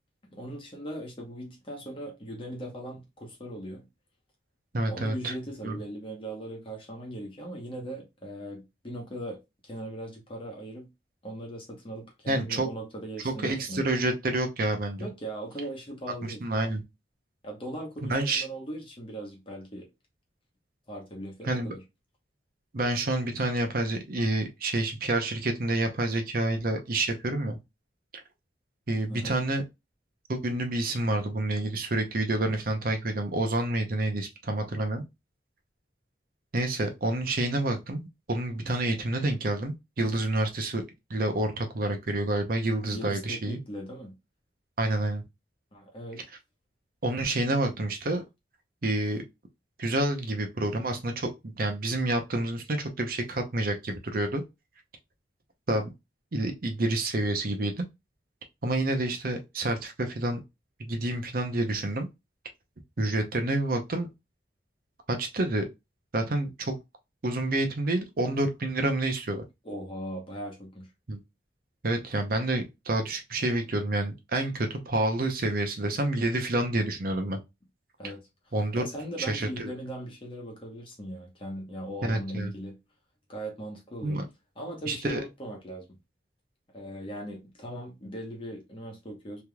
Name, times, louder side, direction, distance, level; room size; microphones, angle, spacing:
voice 1, 0.3-3.9 4.9-9.4 9.6-10.9 11.2-13.9 15.0-16.4 17.4-19.9 20.9-21.8 29.1-29.4 42.9-44.1 45.7-46.3 69.6-70.9 78.0-78.2 78.7-82.8 83.3-84.2 84.6-86.0 86.7-89.4, right 1 dB, 30° left, 1.0 m, -39 dB
voice 2, 4.7-5.3 5.6-5.8 12.3-12.7 13.2-15.1 16.2-16.8 18.0-18.4 21.4-21.7 22.7-27.6 28.9-29.6 30.3-35.0 36.5-40.8 41.1-43.6 44.8-45.2 47.0-48.2 48.8-49.2 49.8-54.4 55.7-55.9 56.3-57.8 58.6-60.4 60.8-62.1 63.0-64.1 65.1-65.7 66.1-66.8 67.2-69.4 71.1-71.2 71.8-77.4 78.5-78.9 79.2-79.7 82.0-82.5 84.0-84.3 84.9-85.2, right 2 dB, 55° right, 0.7 m, -28 dB
3.4 x 2.9 x 2.3 m
head